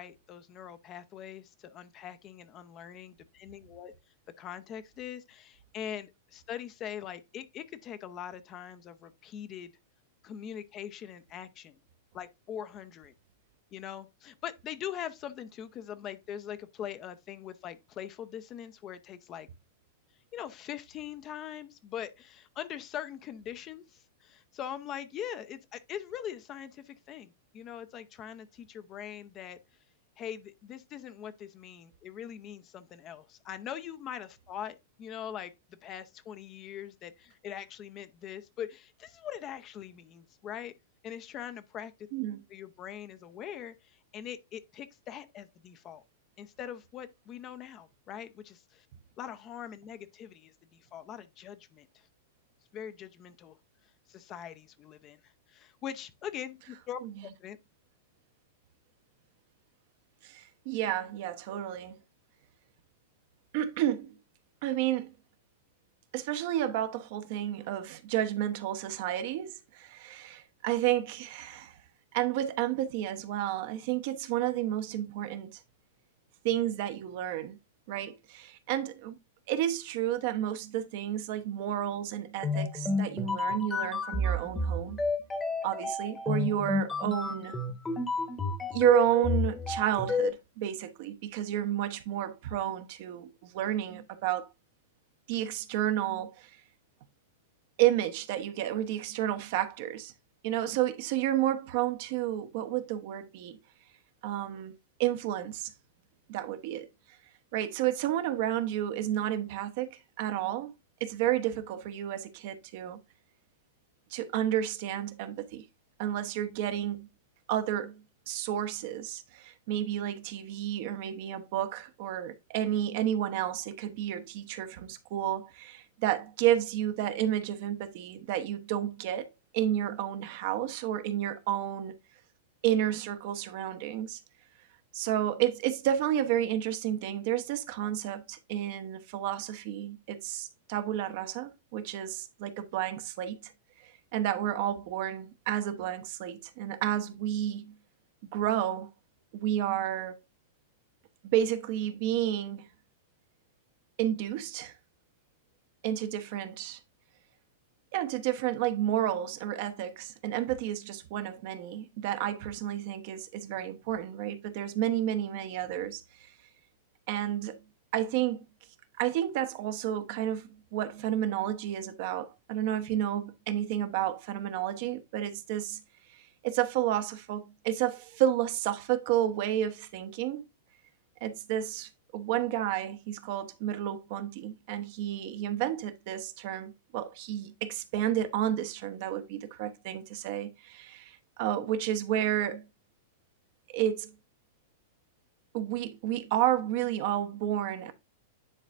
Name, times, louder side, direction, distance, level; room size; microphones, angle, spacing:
voice 1, 0.0-3.9 4.4-9.7 10.2-11.8 12.1-13.1 13.7-19.5 20.3-29.6 30.2-40.7 41.0-41.9 42.5-46.0 46.4-48.9 49.2-51.9 52.7-53.6 54.1-55.2 55.5-57.0 57.4-57.6, left 9 dB, 35° left, 0.8 m, -42 dB
voice 2, 42.1-42.4 57.2-57.3 60.2-62.0 63.5-64.1 64.6-65.1 66.1-71.7 72.1-75.6 76.4-77.6 77.9-79.2 79.5-85.0 85.6-87.6 88.7-94.5 95.3-96.5 97.8-100.1 100.4-103.6 104.2-104.7 105.0-105.7 106.3-106.9 107.5-110.7 111.0-113.0 114.1-115.6 116.0-117.1 117.5-129.3 129.5-131.9 132.6-134.2 134.9-143.5 143.8-147.8 148.3-148.9 149.3-150.2 151.2-152.7 154.0-154.8 155.8-156.8 157.9-166.3 167.1-167.6 167.9-168.4 169.0-175.8 176.1-180.4 181.2-192.7 193.7-194.1 195.5-197.9, right 12 dB, 55° right, 1.0 m, -31 dB
sound 1, 82.4-90.3, left 3 dB, 15° left, 1.2 m, -30 dB
10.0 x 4.1 x 2.5 m
hypercardioid pair, 105°, 0 cm